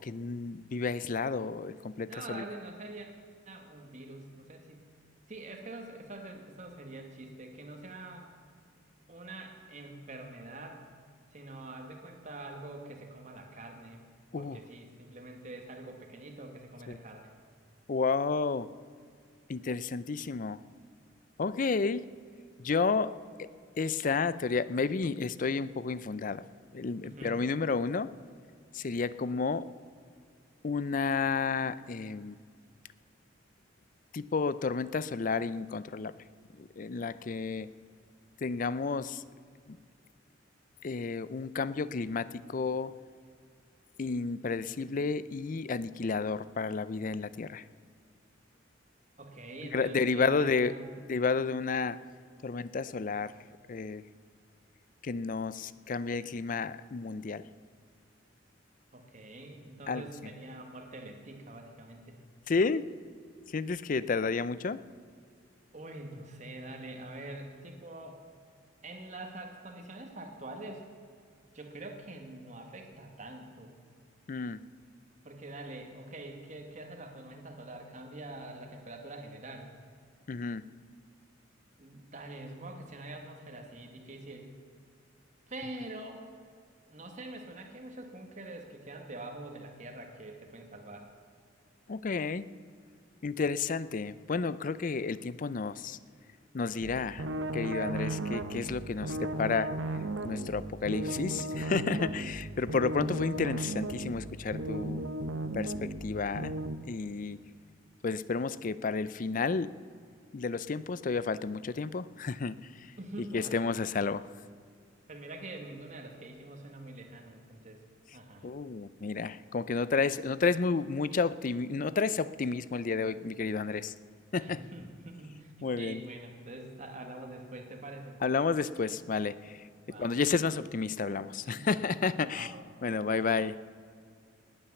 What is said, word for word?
que n- vive aislado, en completa No, soledad. ese no sería ah, un virus. O sea, sí. Sí, es que eso, eso, eso sería el chiste, que no sea una enfermedad, sino haz de cuenta algo que se coma la carne, Uh, porque sí, simplemente es algo pequeñito que se come la sí. carne. Wow, interesantísimo. Ok, yo eh, esta teoría, maybe estoy un poco infundada, el- pero mi número uno sería como una em, tipo tormenta solar incontrolable, en la que tengamos eh, un cambio climático impredecible y aniquilador para la vida en la Tierra. Ok, Gra- entonces Derivado sería... de, derivado de una tormenta solar eh, que nos cambia el clima mundial. Ok, Algo entonces así. sería muerte lentica, básicamente. ¿Sí? ¿Sientes que tardaría mucho? Uy, no sé, dale, a ver, tipo, en las ac- condiciones actuales, yo creo que no afecta tanto. Mm, Porque dale, ok, ¿qué, qué hace la tormenta solar? Cambia la temperatura general. ujú. Dale, supongo que si no hay atmósfera, sí, difícil. Pero, no sé, me suena que hay muchos búnkeres que quedan debajo de la tierra que te pueden salvar. Ok, interesante. Bueno, creo que el tiempo nos, nos dirá, querido Andrés, qué, qué es lo que nos depara nuestro apocalipsis. Pero por lo pronto fue interesantísimo escuchar tu perspectiva y pues esperemos que para el final de los tiempos todavía falte mucho tiempo y que estemos a salvo. Pues mira que ninguna de las que dijimos suena muy lejano, entonces, ajá. Uh, mira, como que no traes, no traes muy, mucha optimi- no traes optimismo el día de hoy, mi querido Andrés. Muy Ok, bien. bueno, entonces ha- hablamos después, ¿te parece? Hablamos después, vale. Va, Cuando ya estés más optimista hablamos. va, va. Bueno, bye bye.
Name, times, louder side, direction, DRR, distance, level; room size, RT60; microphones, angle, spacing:
voice 1, 0.0-2.4 14.3-14.6 16.9-17.0 17.9-18.7 19.5-20.6 21.4-22.0 22.6-23.5 23.8-26.4 26.7-28.1 28.7-29.7 30.6-32.4 34.1-36.1 36.5-37.7 38.4-39.2 39.7-39.8 40.8-42.9 44.0-47.6 49.7-50.7 51.1-52.0 52.4-53.4 53.7-54.0 55.0-57.4 59.9-60.0 62.5-62.9 63.5-64.8 74.3-74.6 80.3-80.6 91.9-92.5 93.2-96.0 96.5-97.3 97.5-99.7 100.2-105.0 105.5-106.5 106.8-107.4 108.0-109.7 110.3-112.9 113.2-114.3 118.4-123.9 124.3-124.6 125.6-126.0 128.2-129.7 130.0-132.5 132.8-133.5, left 4 dB, 45° left, 17 dB, 0.4 m, -31 dB
voice 2, 2.1-3.1 3.5-4.9 5.3-8.3 9.1-10.8 11.3-14.0 14.3-17.3 27.0-27.4 49.2-50.9 58.9-62.2 65.7-68.2 68.8-70.8 71.5-73.7 75.2-79.7 81.8-84.6 85.5-86.2 86.9-91.1 113.0-113.7 115.1-117.8 118.1-118.5 124.3-128.2 129.9-130.2 131.5-131.7 132.2-133.1, right 2 dB, 40° right, 3 dB, 1.6 m, -45 dB
sound 1, 96.8-106.8, right 1 dB, 75° right, 0.9 m, -36 dB
19.0 x 8.9 x 7.1 m, 2.2 s
head